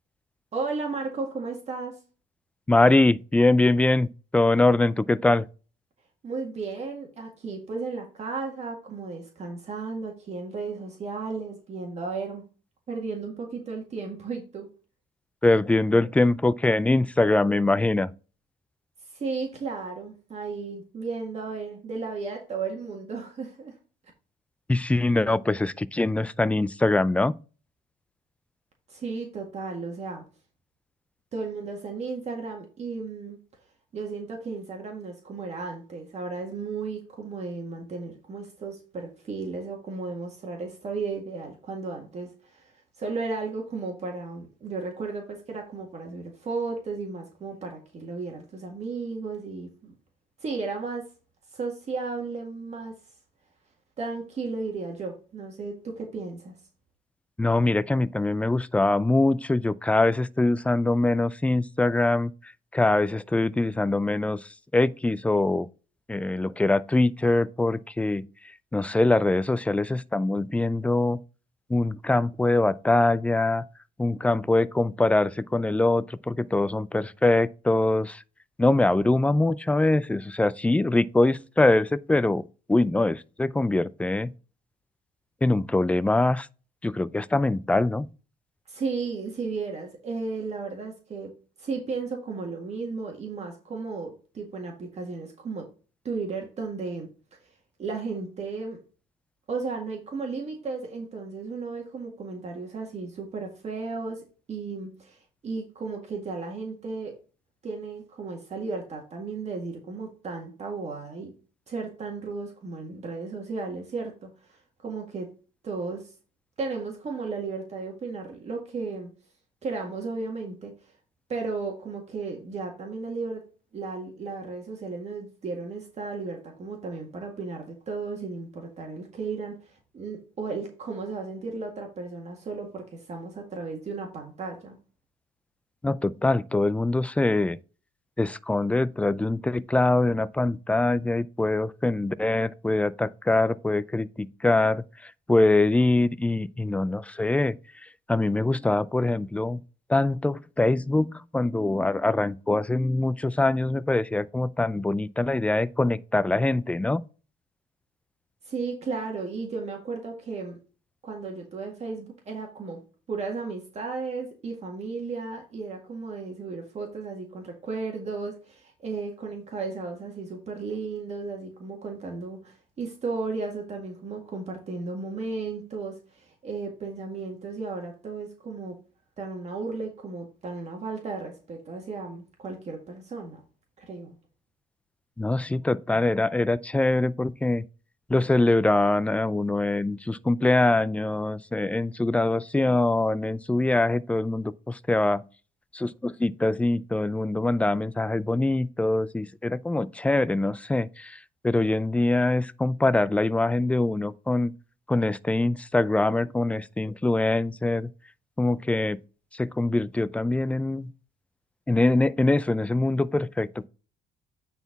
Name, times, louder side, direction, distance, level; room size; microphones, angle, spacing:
voice 1, 0.5-2.0 6.2-12.4 12.9-14.7 19.0-23.8 28.9-30.2 31.3-33.4 33.9-42.7 43.0-49.9 50.4-51.0 51.5-53.0 54.0-56.5 88.7-91.3 91.6-95.7 96.0-97.1 97.8-98.8 99.5-104.2 104.5-107.1 107.6-111.3 111.7-115.3 115.6-116.1 116.6-119.1 119.6-120.7 121.3-123.4 123.7-134.8 158.4-160.6 161.0-162.8 163.1-178.8 179.2-183.4 183.8-184.1, right 4 dB, 40° right, 1.8 m, -34 dB
voice 2, 2.7-5.5 15.4-18.1 24.7-27.4 57.4-65.7 66.1-68.2 68.7-71.2 71.7-73.6 74.0-78.2 78.6-82.4 82.7-84.3 85.4-86.5 86.8-88.1 135.8-137.6 138.2-147.5 148.1-149.6 149.9-157.0 185.2-187.6 188.1-195.2 195.7-204.5 204.9-207.9 208.4-209.0 209.3-210.9 211.7-213.7, left 2 dB, 10° left, 0.3 m, -23 dB
9.0 x 4.1 x 4.0 m
cardioid pair, 110°, 17 cm